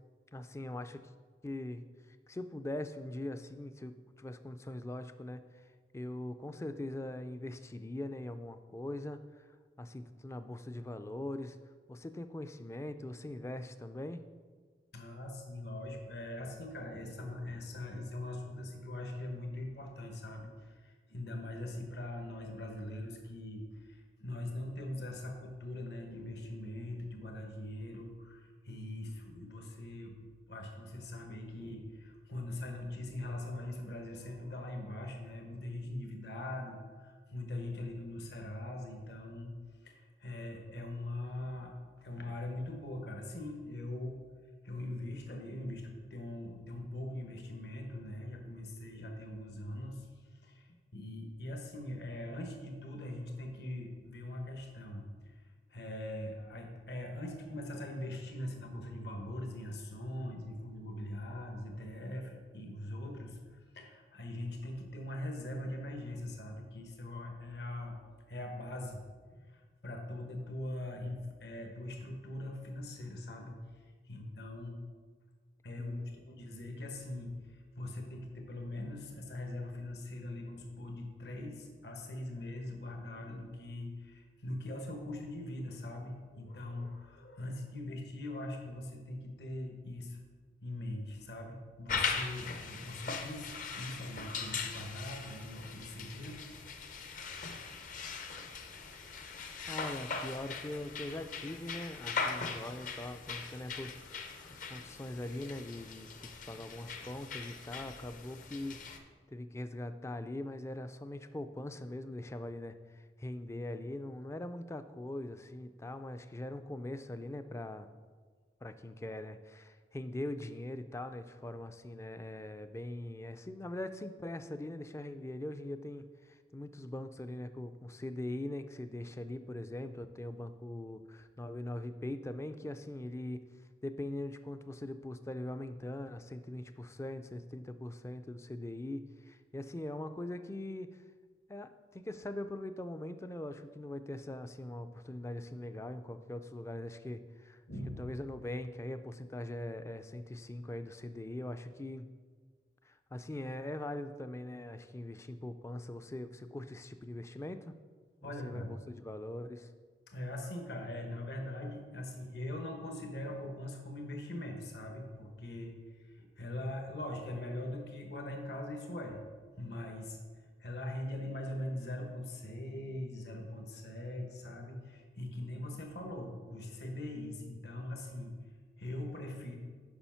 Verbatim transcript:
Assim, eu acho que, que se eu pudesse um dia, assim, se eu tivesse condições, lógico, né, eu com certeza investiria, né, em alguma coisa, assim, tanto na bolsa de valores. Você tem conhecimento, você investe também? Ah, sim, lógico. É assim, cara, essa, essa, esse é um assunto assim que eu acho que é muito importante, sabe? Ainda mais assim para nós brasileiros que nós não temos essa cultura, né, de investimento, de guardar dinheiro. E isso, e você, eu acho que você sabe aí que quando sai notícia em relação a isso, o Brasil sempre está lá embaixo, né? Muita gente endividado, muita gente ali no, no Serasa, então é, é uma, é uma área muito boa, cara. Sim, eu, eu invisto ali, eu invisto, tenho, um- tenho um pouco de investimento, né? Já comecei, já tem alguns anos. E, e assim, é, antes de tudo, a gente tem que ver uma questão. É, a- é, antes de começar a investir assim, na bolsa de valores, em ações, em fundos imobiliários, E T F e os outros, a gente tem que ter uma reserva de emergência, sabe? Que isso é a, é a base para toda a tua, é, tua estrutura financeira, sabe? Então, é, eu costumo dizer que assim, você tem que ter pelo menos essa reserva financeira ali, vamos supor, de três a seis meses guardada do que, do que é o seu custo de vida, sabe? Então, antes de investir, eu acho que você tem que ter isso em mente, sabe? Você, você tem isso alguma coisa guardada, né? Para você Olha, pior que eu, que eu já tive, né? Assim, agora eu tava pensando, né, por as condições ali, né, de, de ter que pagar algumas contas e tal, acabou que teve que resgatar ali, mas era somente poupança mesmo, deixava ali, né, render ali, não, não era muita coisa, assim, e tal, mas acho que já era um começo ali, né, pra, pra quem quer, né, render o dinheiro e tal, né, de forma assim, né, é, bem, é, assim, na verdade se empresta ali, né, deixar render ali, hoje em dia tem, tem muitos bancos ali, né, com, com C D I, né, que você deixa ali, por exemplo, tem o banco noventa e nove Pay também, que assim, ele, dependendo de quanto você depositar, ele vai aumentando a cento e vinte por cento, cento e trinta por cento do C D I, e assim, é uma coisa que é, tem que saber aproveitar o momento, né? Eu acho que não vai ter essa, assim, uma oportunidade assim legal em qualquer outros lugares. Acho que, acho que talvez a Nubank, aí a porcentagem é, é cento e cinco aí do C D I. Eu acho que, assim, é, é válido também, né? Acho que investir em poupança. Você, você curte esse tipo de investimento? Você vai em Olha, bolsa de valores? é assim, cara, é, na verdade, assim, eu não considero a poupança como investimento, sabe? Porque ela, lógico, é melhor do que guardar em casa, isso é, mas ela rende ali mais ou menos zero vírgula seis, zero vírgula sete, sabe? E que nem você falou, os C D Is. Então, assim, eu prefiro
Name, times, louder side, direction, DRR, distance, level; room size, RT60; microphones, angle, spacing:
voice 1, 0.3-1.0 1.4-11.6 11.9-14.2 75.8-76.2 99.7-108.8 109.3-117.9 118.6-133.4 133.8-141.0 141.5-147.6 148.0-152.1 152.8-157.7 158.2-159.7, left 1 dB, 15° left, 10 dB, 0.3 m, -42 dB
voice 2, 14.9-30.2 30.5-39.5 39.8-41.8 42.0-44.2 44.6-50.1 50.4-55.3 55.7-68.0 68.3-69.0 69.3-73.5 74.1-74.8 75.6-90.2 90.6-96.4 147.7-148.0 158.2-158.7 160.1-169.2 169.6-170.2 170.6-178.3 178.8-179.6, left 1 dB, 65° left, 2 dB, 1.1 m, -42 dB
sound 1, 91.9-109.0, left 5 dB, 45° left, 0.7 m, -40 dB
7.0 x 5.5 x 5.7 m, 1.6 s
head